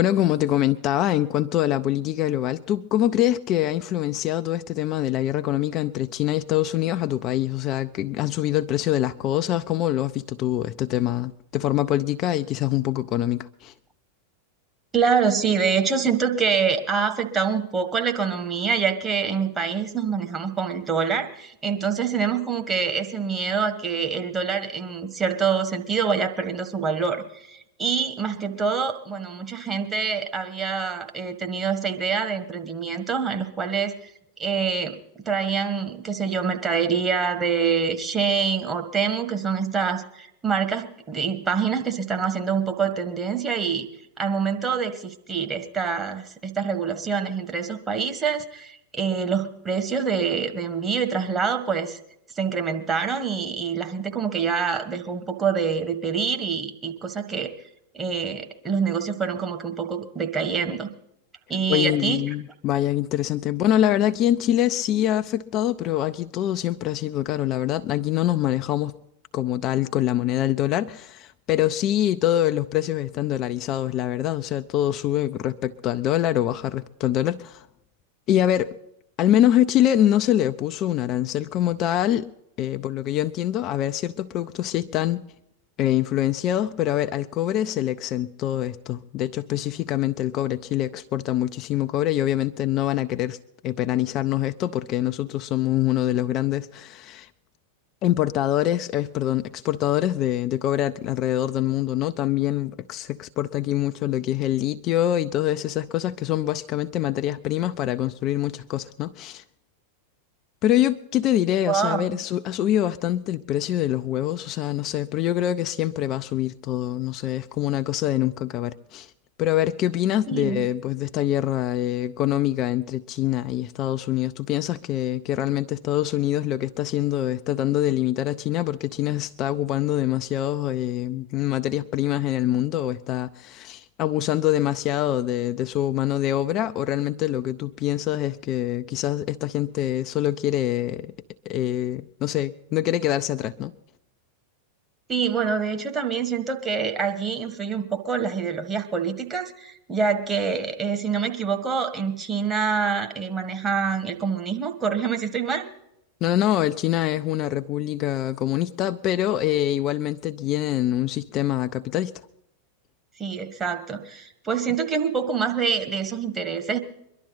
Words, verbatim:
Bueno, como te comentaba, en cuanto a la política global, ¿tú cómo crees que ha influenciado todo este tema de la guerra económica entre China y Estados Unidos a tu país? O sea, que ¿han subido el precio de las cosas? ¿Cómo lo has visto tú este tema de forma política y quizás un poco económica? Claro, sí, de hecho siento que ha afectado un poco la economía, ya que en mi país nos manejamos con el dólar, entonces tenemos como que ese miedo a que el dólar en cierto sentido vaya perdiendo su valor. Y más que todo, bueno, mucha gente había eh, tenido esta idea de emprendimientos en los cuales eh, traían, qué sé yo, mercadería de Shein o Temu, que son estas marcas y páginas que se están haciendo un poco de tendencia y al momento de existir estas, estas regulaciones entre esos países, eh, los precios de, de envío y traslado pues se incrementaron y, y la gente como que ya dejó un poco de, de pedir y, y cosa que eh, los negocios fueron como que un poco decayendo. ¿Y a ti? Oye, vaya, qué interesante. Bueno, la verdad aquí en Chile sí ha afectado, pero aquí todo siempre ha sido caro, la verdad. Aquí no nos manejamos como tal con la moneda del dólar, pero sí todos los precios están dolarizados, la verdad. O sea, todo sube respecto al dólar o baja respecto al dólar. Y a ver, al menos a Chile no se le puso un arancel como tal, eh, por lo que yo entiendo. A ver, ciertos productos sí están eh, influenciados, pero a ver, al cobre se le exentó esto. De hecho, específicamente el cobre, Chile exporta muchísimo cobre y obviamente no van a querer eh, penalizarnos esto porque nosotros somos uno de los grandes importadores, eh, perdón, exportadores de, de cobre al- alrededor del mundo, ¿no? También ex- se exporta aquí mucho lo que es el litio y todas esas cosas que son básicamente materias primas para construir muchas cosas, ¿no? Pero yo, ¿qué te diré? O sea, a ver, Wow. su- ha subido bastante el precio de los huevos, o sea, no sé, pero yo creo que siempre va a subir todo, no sé, es como una cosa de nunca acabar. Pero a ver, ¿qué opinas de, pues, de esta guerra eh, económica entre China y Estados Unidos? ¿Tú piensas que, que realmente Estados Unidos lo que está haciendo es tratando de limitar a China porque China está ocupando demasiadas materias primas en el mundo o está abusando demasiado de, de su mano de obra? ¿O realmente lo que tú piensas es que quizás esta gente solo quiere, eh, no sé, no quiere quedarse atrás, ¿no? Sí, bueno, de hecho también siento que allí influye un poco las ideologías políticas, ya que eh, si no me equivoco, en China eh, manejan el comunismo, corrígeme si estoy mal. No, no, no, el China es una república comunista, pero eh, igualmente tienen un sistema capitalista. Sí, exacto. Pues siento que es un poco más de, de esos intereses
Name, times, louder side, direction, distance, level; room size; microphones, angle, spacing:
voice 1, 0.0-13.7 61.7-68.9 69.3-77.7 78.3-78.8 79.2-82.3 82.6-85.2 85.8-93.4 93.6-97.3 98.0-109.4 110.6-119.1 119.4-141.1 141.5-143.7 156.2-162.1, left 12 dB, 35° left, 0.5 m, -24 dB
voice 2, 14.9-34.1 34.4-43.9 44.2-52.0 52.3-57.5 57.9-60.9 61.5-62.2 111.7-112.2 120.3-120.7 145.1-155.7 163.2-166.8, right 6 dB, 20° right, 1.6 m, -26 dB
23.0 x 12.0 x 4.1 m
figure-of-eight pair, 90°, 0 cm